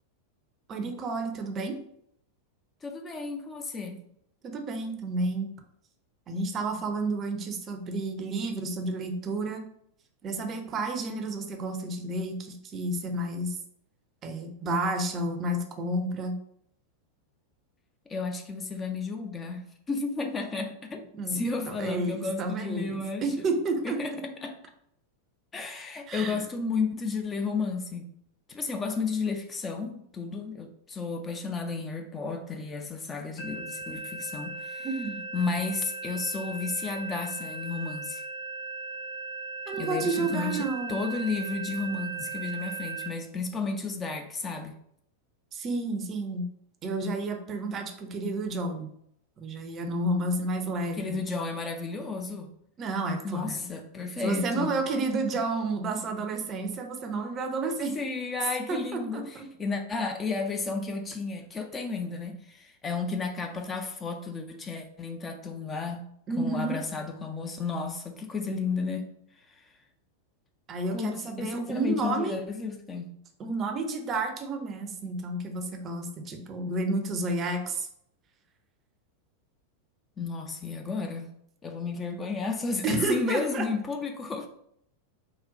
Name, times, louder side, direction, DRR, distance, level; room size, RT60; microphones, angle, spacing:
voice 1, 0.7-1.8 4.4-5.5 6.3-9.6 10.2-13.6 14.2-16.3 21.1-24.2 26.1-26.4 34.8-35.2 39.7-41.0 45.5-46.5 46.8-48.9 49.4-51.2 52.8-53.6 54.2-58.0 58.7-59.5 66.3-66.7 70.7-72.3 73.4-77.9 82.8-83.7, right 2 dB, 30° right, 5 dB, 0.6 m, -31 dB
voice 2, 2.8-4.0 18.1-23.2 23.8-24.5 25.5-28.1 28.5-34.9 35.3-38.2 39.7-44.7 51.0-52.5 53.2-54.8 58.0-66.1 66.4-69.0 69.5-69.6 70.9-73.1 80.2-81.3 81.6-84.5, left 4 dB, 20° left, 4 dB, 0.5 m, -32 dB
sound 1, 33.4-43.1, right 4 dB, 45° left, 1.2 m, -38 dB
3.8 x 2.2 x 3.8 m, 0.70 s
figure-of-eight pair, 90°, 0 cm